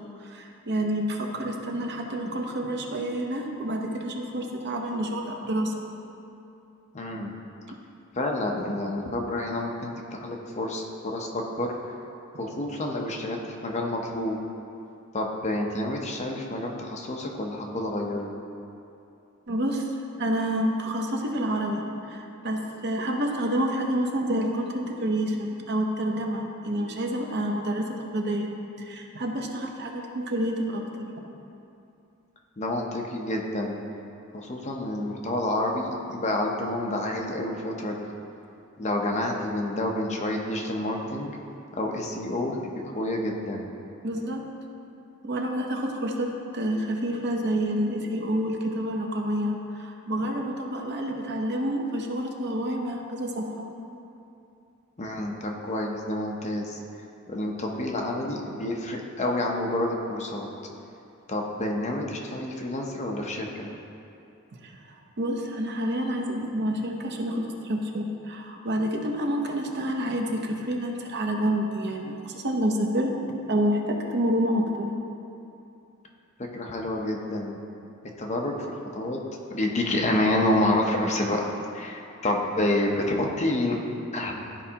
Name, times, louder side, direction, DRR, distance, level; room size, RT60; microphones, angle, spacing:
voice 1, 0.2-5.7 19.5-19.9 20.2-28.5 28.9-31.1 44.0-44.4 45.2-53.7 64.6-64.8 65.2-73.1 73.5-74.9, equal, 55° right, 2 dB, 0.7 m, -28 dB
voice 2, 6.9-7.3 8.1-11.7 12.3-14.4 15.1-18.3 32.6-33.8 34.3-38.1 38.8-41.3 41.7-43.7 55.0-56.8 57.3-60.5 61.3-63.7 76.5-77.6 78.2-79.2 79.5-81.4 81.7-83.8 84.1-84.4, left 1 dB, 35° left, 0 dB, 0.7 m, -28 dB
12.5 x 4.6 x 2.8 m, 2.7 s
head